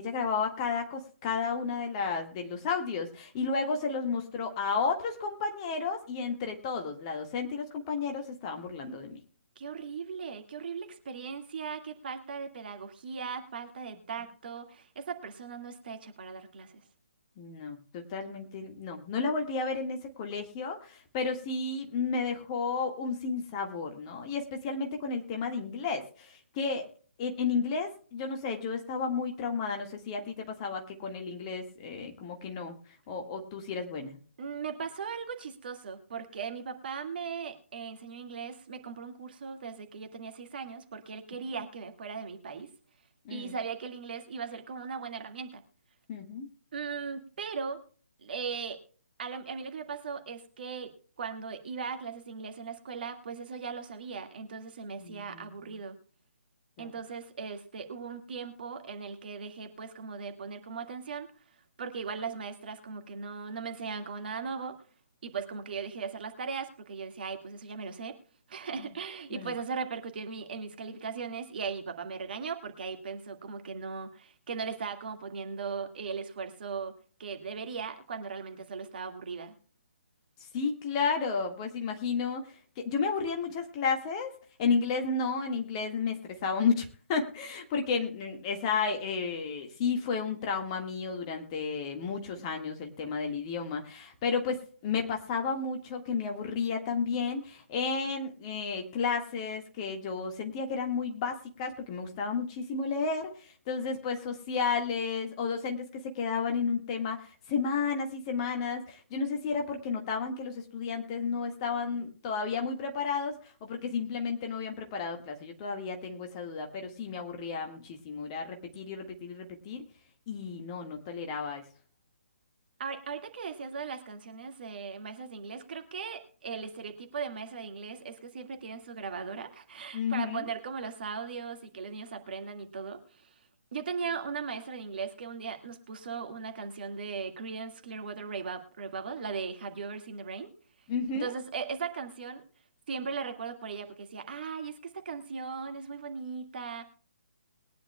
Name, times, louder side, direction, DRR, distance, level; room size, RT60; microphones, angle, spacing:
voice 1, 0.0-9.2 17.4-26.9 27.2-32.8 33.1-34.2 43.3-43.5 46.1-46.5 55.0-55.5 56.8-56.9 68.8-68.9 69.3-69.5 80.5-82.5 82.8-84.3 84.6-119.8 120.3-121.6 129.9-130.5 140.9-141.3, left 5 dB, 25° left, 4 dB, 1.7 m, -32 dB
voice 2, 9.6-16.7 34.4-42.7 43.3-45.6 46.7-47.8 48.2-48.8 49.2-56.0 56.8-61.3 61.8-64.8 65.2-68.2 68.5-76.9 77.2-79.5 122.8-133.3 133.7-140.5 141.1-142.4 142.9-146.8, right 5 dB, 45° right, 6 dB, 1.9 m, -38 dB
21.5 x 10.0 x 2.3 m, 0.43 s
figure-of-eight pair, 140°, 7 cm